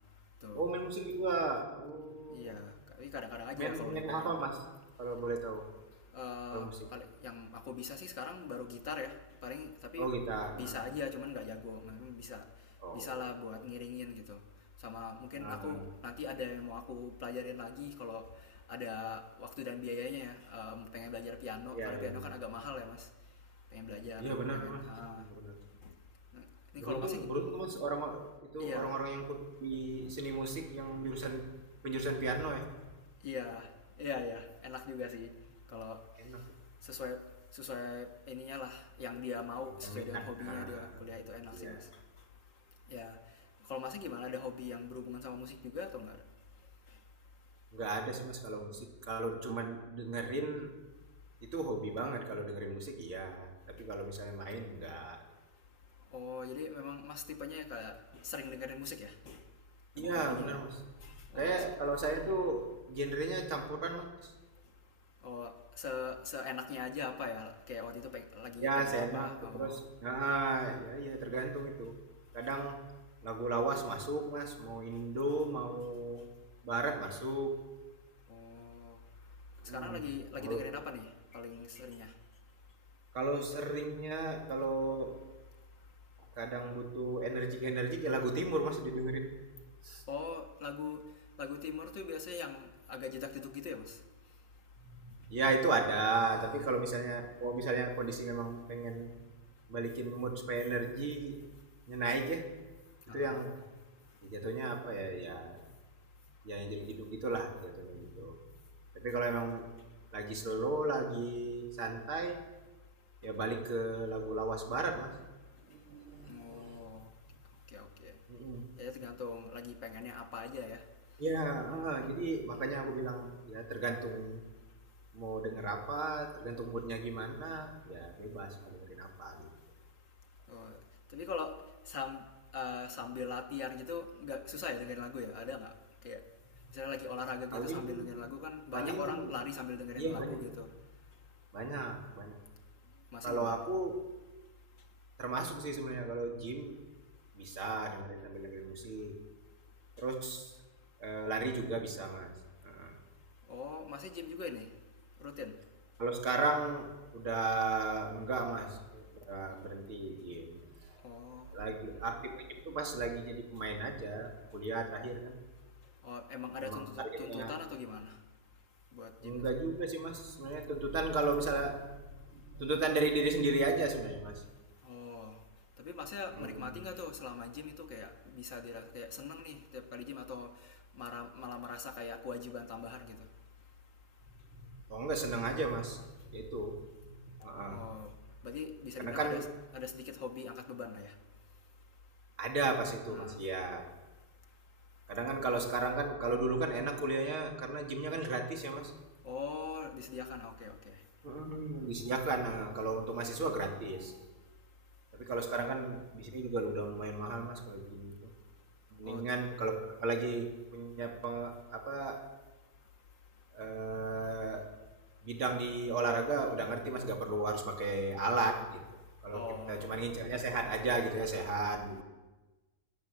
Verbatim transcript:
Tuh. Oh main musik juga. Oh. Iya, tapi kadang-kadang aja. Main, main apa mas? Kalau boleh tahu. Uh, paling yang aku bisa sih sekarang baru gitar ya, paling tapi oh, bisa aja, cuman nggak jago, memang bisa oh. bisa lah buat ngiringin gitu. Sama mungkin hmm. aku nanti ada yang mau aku pelajarin lagi kalau ada waktu dan biayanya ya. Um, pengen belajar piano, ya, karena ya, piano ya. Kan agak mahal ya mas. Pengen belajar. Iya benar. Pengen, ah. benar. Nah, ini kalau masih menurut mas orang itu iya. orang-orang yang ikut di seni musik yang jurusan penjurusan piano ya. Iya, iya ya, enak juga sih. Kalau enak sesuai sesuai ininya lah yang dia mau, sesuai dengan hobinya dia kuliah itu enak sih mas. Ya kalau masih gimana, ada hobi yang berhubungan sama musik juga atau enggak ada? Enggak ada sih mas kalau musik. Kalau cuman dengerin itu hobi banget, kalau dengerin musik iya. Tapi kalau misalnya main enggak. Oh jadi memang mas tipenya kayak sering dengerin musik ya? Iya benar mas. Saya kalau saya tuh genrenya campuran mas. Oh, se seenaknya aja apa ya? Kayak waktu itu lagi ya, apa? Oh. Terus, nah, ya, ya tergantung itu. Kadang lagu lawas masuk mas, mau Indo, mau Barat masuk. Oh, sekarang hmm. lagi lagi oh. dengerin apa nih? Paling seringnya? Kalau seringnya, kalau kadang butuh energi-energi ya lagu timur mas didengerin. Oh, lagu lagu timur tuh biasanya yang agak jedak-jeduk gitu ya mas? Ya itu ada, tapi kalau misalnya kalau misalnya kondisi memang pengen balikin mood supaya energinya naik ya, itu yang jatuhnya apa ya, ya, ya yang jadi hidup itulah jatuhnya gitu. Tapi kalau emang lagi slow, lagi santai, ya balik ke lagu lawas barat mas. Oh, oke oke. Mm-hmm. Ya tergantung lagi pengennya apa aja ya. Ya, ah, jadi makanya aku bilang ya tergantung mau denger apa, tergantung moodnya gimana, ya bebas mau dengerin apa gitu. Oh, tapi kalau sam, uh, sambil latihan gitu nggak susah ya dengerin lagu ya? Ada nggak? Kayak misalnya lagi olahraga gitu paling, sambil dengerin lagu kan banyak paling, orang lari sambil dengerin iya, lagu banyak. Gitu. Banyak, banyak. Kalau aku termasuk sih sebenarnya, kalau gym bisa dengerin sambil dengerin musik. Terus uh, lari juga bisa mas. Uh. Oh, masih gym juga ini? Rutin? Kalau sekarang udah enggak mas, udah berhenti gym. Oh. Lagi aktif itu pas lagi jadi pemain aja, kuliah terakhir kan. Oh emang ada emang tuntutan, tuntutan atau gimana? Buat gym? Enggak juga sih mas, sebenarnya tuntutan kalau misalnya tuntutan dari diri sendiri aja sebenarnya mas. Oh, tapi masnya menikmati nggak tuh selama gym itu kayak bisa dirasa kayak seneng nih tiap kali gym atau marah, malah merasa kayak kewajiban tambahan gitu? Oh enggak, seneng aja mas, itu. Oh, berarti bisa kan ada, ada sedikit hobi angkat beban lah ya? Ada pas itu mas, ya. Kadang kan kalau sekarang kan, kalau dulu kan enak kuliahnya karena gymnya kan gratis ya mas. Oh disediakan, oke oke. Hmm, disediakan, nah, kalau untuk mahasiswa gratis. Tapi kalau sekarang kan di sini juga udah lumayan mahal mas kalau gym itu. Mendingan oh. kalau apalagi punya peng, apa uh, bidang di olahraga udah ngerti mas, gak perlu harus pakai alat gitu. Kalau oh. kita cuma ngincernya sehat aja gitu ya, sehat.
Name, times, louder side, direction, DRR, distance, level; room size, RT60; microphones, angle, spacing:
voice 1, 0.5-2.5 3.6-4.7 5.0-5.6 6.5-6.7 10.0-10.8 12.8-13.2 15.4-15.8 21.7-22.2 24.2-24.9 25.2-25.5 26.8-31.5 31.8-32.7 36.2-36.4 39.8-41.0 41.5-41.8 47.7-50.7 51.4-55.2 60.0-60.8 61.3-64.3 68.6-72.0 72.3-72.8 73.2-76.3 76.6-77.6 79.6-80.1 80.4-80.7 83.1-85.1 86.4-89.3 89.8-90.0 94.8-99.1 99.7-101.4 101.9-102.5 103.1-103.5 104.2-105.6 106.4-108.4 109.0-109.6 110.1-112.4 113.2-115.2 115.7-116.8 118.3-118.6 121.2-124.4 125.1-129.5 137.5-138.1 138.7-139.3 140.0-140.4 141.5-142.4 143.2-144.0 145.2-146.8 147.3-149.2 150.0-150.5 151.0-152.3 152.6-153.0 156.0-161.0 161.5-165.4 166.6-167.5 169.2-171.8 172.3-174.4 176.4-176.7 184.6-186.0 186.3-186.8 187.0-187.8 189.0-189.4 192.4-193.9 195.1-198.9 201.2-204.2 205.1-208.3 208.9-212.2 213.5-214.7 215.2-218.8 219.2-219.4 219.7-222.0, right 3 dB, 70° right, 3 dB, 3.8 m, -35 dB
voice 2, 2.3-4.3 6.1-9.1 9.4-10.1 10.6-12.5 12.9-14.4 14.8-18.2 18.7-23.0 23.7-25.2 26.3-26.5 26.7-27.3 28.6-29.0 33.2-33.7 34.0-35.3 35.7-36.0 36.9-37.2 37.5-41.8 42.9-43.2 43.7-46.2 56.1-59.4 60.0-60.6 61.3-61.6 65.2-69.8 78.3-79.0 79.7-82.1 90.1-91.0 91.4-94.0 96.3-96.6 103.1-103.4 116.3-117.1 117.7-118.1 118.8-120.8 130.5-130.7 131.1-131.5 131.9-132.2 132.5-135.7 136.0-136.2 136.7-140.7 143.1-143.6 153.5-154.7 155.2-155.5 161.0-161.5 166.0-168.1 168.9-169.4 174.9-175.4 175.8-180.5 181.0-183.2 187.7-188.1 188.4-189.5 189.7-191.1 193.1-193.4 199.2-200.9 205.4-205.6 209.1-209.2 219.3-219.9, left 6 dB, 60° left, 6 dB, 2.2 m, -42 dB
20.5 x 17.5 x 8.8 m, 1.1 s
omnidirectional pair, 2.4 m